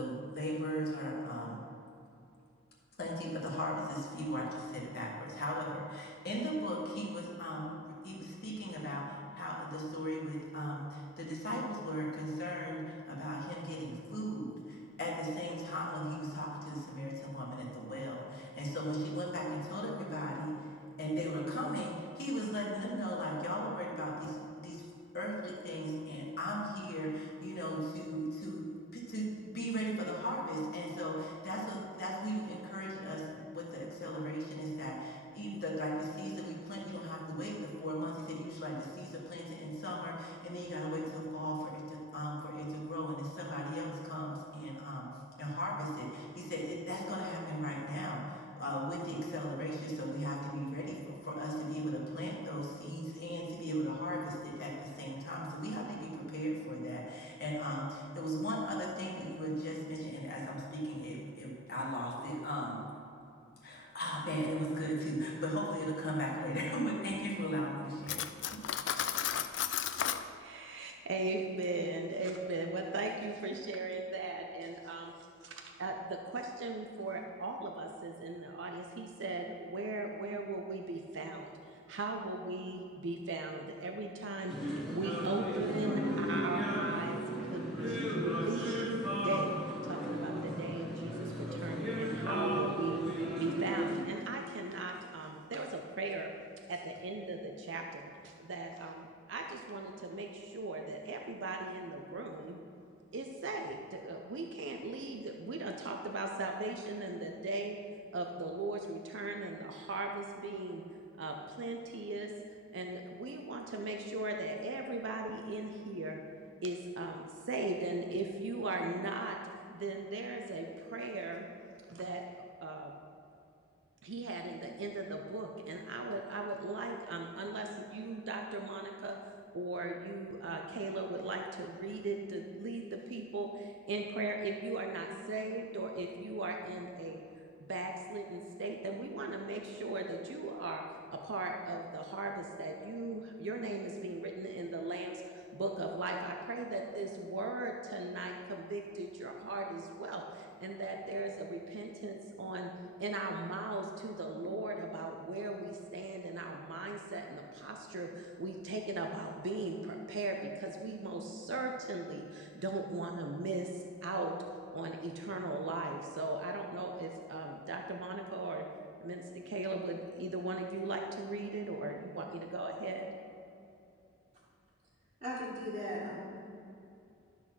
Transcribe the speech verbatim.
The laborers are um, plenty, but the harvest is few. I just said it backwards. However, in the book, he was um, he was speaking about how the story with um, the disciples were concerned about him getting food at the same time when he was talking to the Samaritan woman at the well. And so when she went back and told everybody, and they were coming, he was letting them know, like, y'all are worried about these these earthly things, and I'm here, you know, to to to be ready for the harvest. And so that's what that's what we encourage us with the acceleration, is that even like the season we plant, you don't have to wait the four months. He said usually like the season planted in summer, and then you gotta wait till fall for it to um for it to grow, and then somebody else comes and um and harvest it. He said that that's gonna happen right now. Uh, with the acceleration, so we have to be ready for, for us to be able to plant those seeds and to be able to harvest it at the same time. So we have to be prepared for that. And um, there was one other thing that you had just mentioned, and as I'm speaking, it, it, I lost it. Um, oh man, it was good too, but hopefully it'll come back later. But thank you for allowing me to share. Amen, amen. Well, thank you for sharing that. And um, Uh, the question for all of us is in the audience. He said, where where will we be found? How will we be found? Every time we open our eyes, we believe day, talking about the day of Jesus' return, how will we be found? And I cannot, um, there was a prayer at the end of the chapter that um, I just wanted to make sure that everybody in the room is saved. Uh, we can't leave. We done talked about salvation and the day of the Lord's return and the harvest being uh, plenteous. And we want to make sure that everybody in here is um, saved. And if you are not, then there's a prayer that uh, he had in the end of the book. And I would, I would like, um, unless you, Doctor Monica, or you, uh, Kayla, would like to read it, to lead the people in prayer. If you are not saved, or if you are in a backslidden state, then we want to make sure that you are a part of the harvest, that you, your name is being written in the Lamb's Book of Life. I pray that this word tonight convicted your heart as well, and that there is a repentance on in our mouths to the Lord about where we stand in our mindset and the posture we've taken about being prepared, because we most certainly don't want to miss out on eternal life. So I don't know if um, Doctor Monica or Minister Kayla, would either one of you like to read it, or you want me to go ahead? I can do that.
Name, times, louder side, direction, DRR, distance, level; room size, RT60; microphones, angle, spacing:
voice 1, 0.0-1.6 3.0-20.7 21.0-24.8 25.1-45.1 45.4-62.8 63.6-68.2 68.5-69.0, equal, 55° left, -3 dB, 1.4 m, -38 dB
Cutlery silverware, 68.1-70.2, left 9 dB, 75° left, 0.4 m, -34 dB
voice 2, 70.4-75.1 75.4-96.3 96.7-102.6 103.1-107.8 108.1-110.8 111.2-112.3 112.7-116.2 116.6-119.4 119.7-121.5 121.9-122.9 124.0-129.2 129.5-137.2 137.6-140.8 141.1-152.7 153.0-163.7 164.0-164.4 164.7-168.6 169.0-173.1, right 2 dB, 80° right, 3 dB, 0.6 m, -38 dB
sound 1, 84.5-94.0, equal, ahead, 1.2 m, -35 dB
voice 3, 175.2-176.4, equal, 35° right, -8 dB, 1.7 m, -39 dB
12.0 x 4.2 x 5.9 m, 2.6 s
head